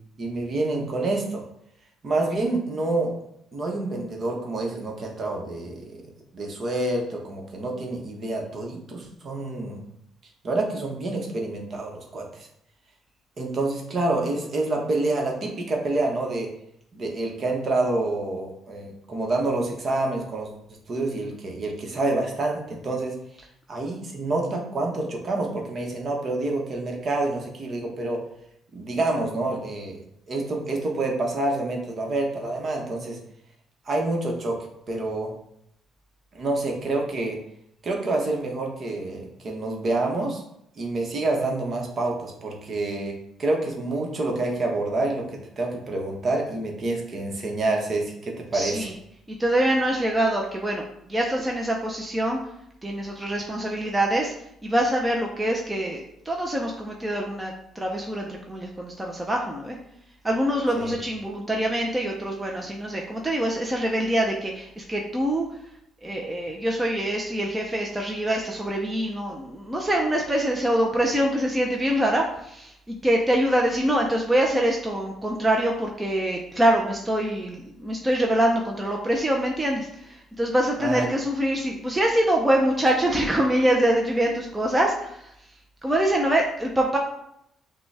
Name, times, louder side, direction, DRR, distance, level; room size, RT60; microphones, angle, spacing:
voice 1, 0.2-1.4 2.0-3.1 3.5-6.0 6.3-9.8 10.4-12.5 13.4-16.5 16.9-20.5 20.9-23.2 23.7-28.2 28.7-30.0 30.3-33.2 33.8-34.6 34.9-35.3 36.3-37.4 37.8-40.4 40.7-45.2 45.6-48.9 60.7-61.0 80.8-81.1, right 2 dB, 50° right, 0 dB, 1.1 m, -27 dB
voice 2, 48.5-48.9 49.3-52.4 52.8-54.3 54.6-59.8 60.2-65.5 66.0-85.3 85.8-87.0, right 1 dB, 15° right, -1 dB, 0.7 m, -24 dB
5.9 x 2.3 x 3.4 m, 0.75 s
supercardioid pair, 65°, 0 cm